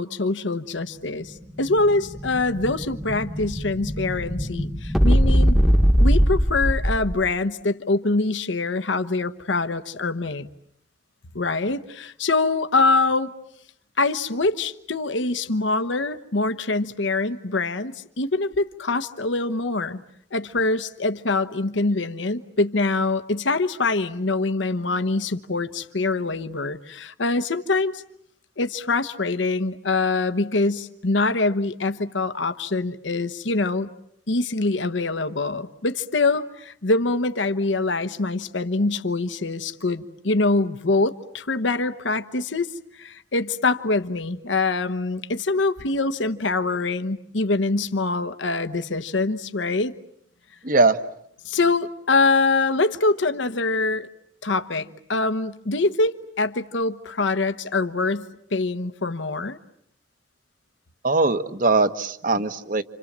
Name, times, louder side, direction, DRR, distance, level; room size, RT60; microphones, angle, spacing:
voice 1, 0.0-5.6 6.0-10.5 11.3-13.3 14.0-20.0 20.3-28.0 28.6-33.9 34.3-49.9 51.4-54.1 54.4-59.6, left 3 dB, 90° left, 10 dB, 1.1 m, -24 dB
Explosion, 1.3-7.3, equal, 5° right, 1.0 m, -21 dB
voice 2, 50.6-51.0 61.0-62.8, right 3 dB, 45° right, 11 dB, 1.2 m, -20 dB
30.0 x 27.0 x 7.4 m, 0.72 s
head